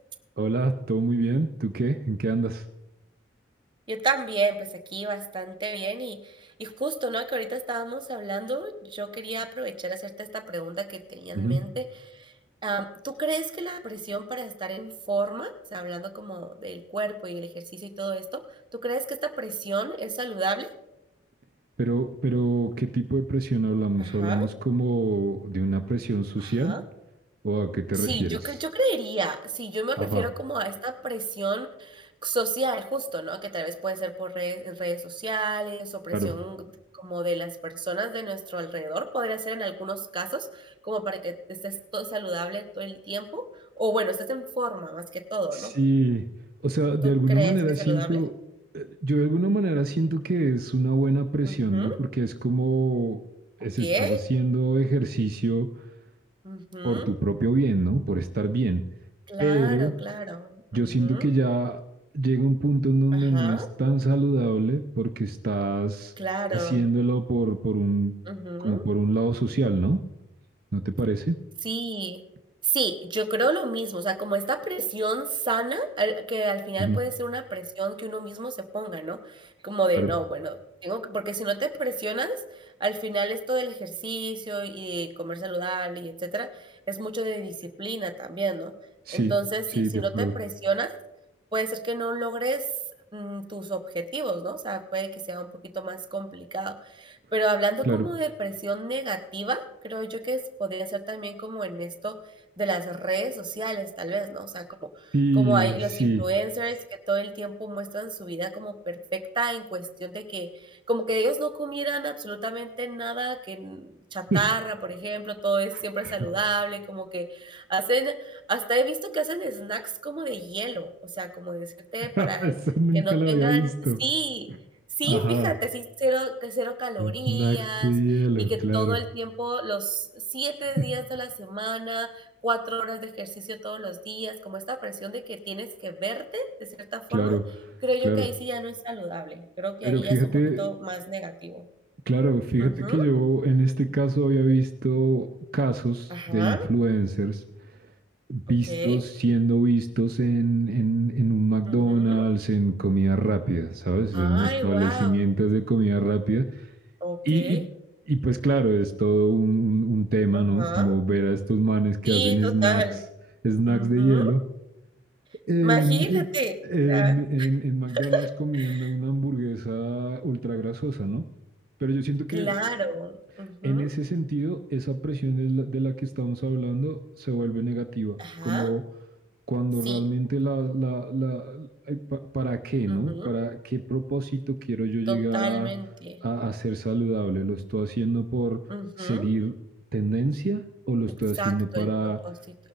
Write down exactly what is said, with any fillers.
Hola, todo muy bien. ¿Tú qué? ¿En qué andas? Yo también, pues aquí bastante bien y, y justo, ¿no? Que ahorita estábamos hablando, yo quería aprovechar a hacerte esta pregunta que tenía en Ujú. mente. Am, ¿tú crees que la presión para estar en forma, o sea, hablando como del cuerpo y el ejercicio y todo esto, ¿tú crees que esta presión es saludable? Pero, pero, ¿qué tipo de presión hablamos? Ajá, ¿Hablamos como de una presión social? ajá. ¿O a qué te Sí, yo, cre- refieres? yo creería, sí, yo me Ajá. refiero como a esta presión social, justo, ¿no? Que tal vez puede ser por redes, redes sociales o Claro. presión como de las personas de nuestro alrededor, podría ser en algunos casos, como para que estés todo saludable todo el tiempo, o bueno, estés en forma más que todo, ¿no? Sí, o sea, de ¿Tú alguna crees que manera es saludable? siento, eh, yo de alguna manera siento que es una buena presión, Ujú, ¿no? Porque es como, es, ok, estás haciendo ejercicio por tu ujú, propio bien, ¿no? Por estar bien. claro, Pero claro, yo siento que ujú, ya llega un punto en donde no es ajá, tan saludable porque estás claro, haciéndolo por, por un, como ujú. por un lado social, ¿no? ¿No te parece? Sí, sí, yo creo lo mismo, o sea, como esta presión sana, al que al final Ujú. puede ser una presión que uno mismo se ponga, ¿no? Como de, Claro, no, bueno, tengo que porque si no te presionas, al final esto del ejercicio y comer saludable y etcétera, es mucho de disciplina también, ¿no? sí, Entonces, si sí, si de no te acuerdo. presionas, puede ser que no logres, mm, tus objetivos, ¿no? O sea, puede que sea un poquito más complicado. Pero hablando Claro, como de presión negativa, creo yo que es podría ser también como en esto de las redes sociales, tal vez, ¿no? O sea, como como sí, hay los sí, influencers que todo el tiempo muestran su vida como perfecta en cuestión de que como que ellos no comieran absolutamente nada que n chatarra, por ejemplo, todo es siempre saludable, como que hacen hasta he visto que hacen snacks como de hielo, o sea, como decirte para eso que nunca no lo había tengan visto. sí, sí, Ajá, fíjate, sí, cero cero snacks de calorías, y hielo, que todo claro. el tiempo, los siete días de la semana, cuatro horas de ejercicio todos los días, como esta presión de que tienes que verte de cierta forma, Claro, creo yo que ahí claro. sí ya no es saludable, creo que Pero ahí ya es un poquito fíjate, más negativo. claro, fíjate que Ujú, yo en este caso había visto casos de ajá, influencers vistos, okey, siendo vistos en, en, en un ujú. McDonald's, en comida rápida, ¿sabes? En Ay, guau, establecimientos de comida rápida. Y, okey, y, y pues claro, es todo un, un tema, ¿no? Como ajá. ver a estos manes que Sí, hacen total. snacks, snacks de Ujú. hielo en, en, Imagínate, o sea, en- en- en McDonald's comiendo una hamburguesa ultra grasosa, ¿no? Pero yo siento que claro, en ujú, ese sentido, esa presión de la, de la que estamos hablando se vuelve negativa, ajá, como cuando sí, realmente la, la, la- ay, pa- ¿para qué, no? ujú, ¿Para qué propósito quiero yo llegar a, totalmente, a, a ser saludable? ¿Lo estoy haciendo por ujú, seguir tendencia o lo estoy haciendo exacto, el para propósito.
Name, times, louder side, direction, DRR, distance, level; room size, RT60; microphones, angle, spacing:
voice 1, 0.4-2.6 11.3-11.6 21.8-26.7 27.4-28.5 30.0-30.3 36.1-36.3 45.5-46.2 46.6-48.3 48.7-53.2 53.6-55.7 56.8-58.8 59.4-59.9 60.7-61.8 62.1-66.1 66.5-68.1 68.6-70.0 70.7-71.4 76.8-77.0 80.0-80.1 89.1-89.3 89.8-90.3 97.9-98.0 105.1-106.2 114.3-114.4 122.2-124.0 125.1-125.5 127.0-129.0 137.1-137.4 138.0-138.3 139.8-140.6 142.1-145.3 145.5-147.4 148.3-156.4 157.3-157.6 158.1-162.8 163.4-164.4 165.5-166.2 166.7-171.2 171.8-172.5 173.6-178.2 178.4-178.8 179.5-185.7 186.2-188.6 189.0-189.5 189.9-192.2, right 3 dB, 50° right, 8 dB, 0.6 m, -24 dB
voice 2, 3.9-12.3 12.6-18.4 18.7-20.7 24.0-24.5 26.4-26.8 27.9-43.5 43.8-45.7 47.0-48.2 51.4-52.0 53.8-54.2 56.4-57.1 59.3-61.3 63.1-63.7 66.2-66.9 68.3-68.9 71.6-72.2 72.6-88.7 89.1-91.0 91.5-92.6 93.1-95.5 95.7-102.2 102.6-122.6 122.9-123.7 124.0-124.5 125.0-127.9 128.4-136.5 136.8-137.4 137.8-141.7 142.6-143.0 146.1-146.7 148.7-149.0 151.7-152.2 154.1-155.2 157.0-157.6 160.3-160.9 162.0-163.0 163.7-164.3 165.6-166.5 166.9-167.5 167.9-168.3 168.5-169.0 172.3-173.9 178.2-178.7 179.8-180.0 182.9-183.4 185.1-186.2 188.7-189.3 191.4-192.4, right 2 dB, 25° right, 7 dB, 1.0 m, -30 dB
18.0 x 11.5 x 3.9 m, 0.93 s
head